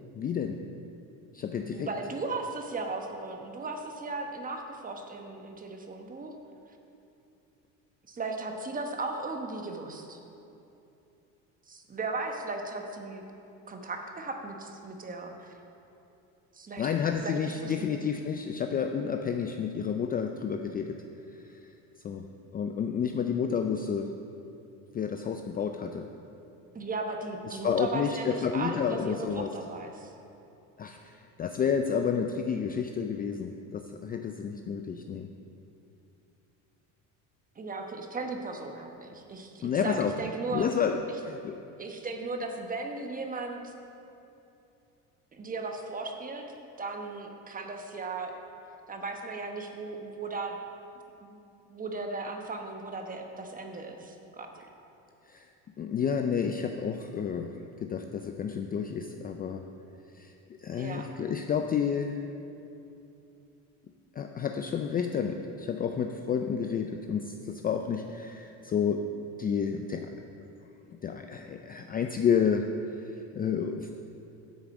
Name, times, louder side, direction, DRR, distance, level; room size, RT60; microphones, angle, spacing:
voice 1, 0.2-0.6 1.3-1.9 16.8-21.0 21.3-21.4 22.0-22.3 22.5-24.1 24.9-26.0 27.5-29.5 30.8-35.3 39.6-40.1 40.5-41.0 41.2-41.6 55.3-55.5 55.8-59.6 60.1-60.3 60.6-62.2 64.2-69.0 69.4-70.1 71.0-72.7 73.0-73.9, left 7 dB, 25° left, 5 dB, 0.4 m, -30 dB
voice 2, 1.6-6.3 8.1-10.2 11.7-13.2 13.7-15.6 16.5-16.9 17.2-17.9 26.7-30.1 37.6-40.7 41.8-43.7 45.3-46.4 46.8-48.4 48.9-50.6 51.2-51.4 51.7-54.6 60.7-61.1, right 3 dB, 20° right, 4 dB, 1.1 m, -36 dB
10.5 x 4.9 x 7.4 m, 2.8 s
supercardioid pair, 105°, 38 cm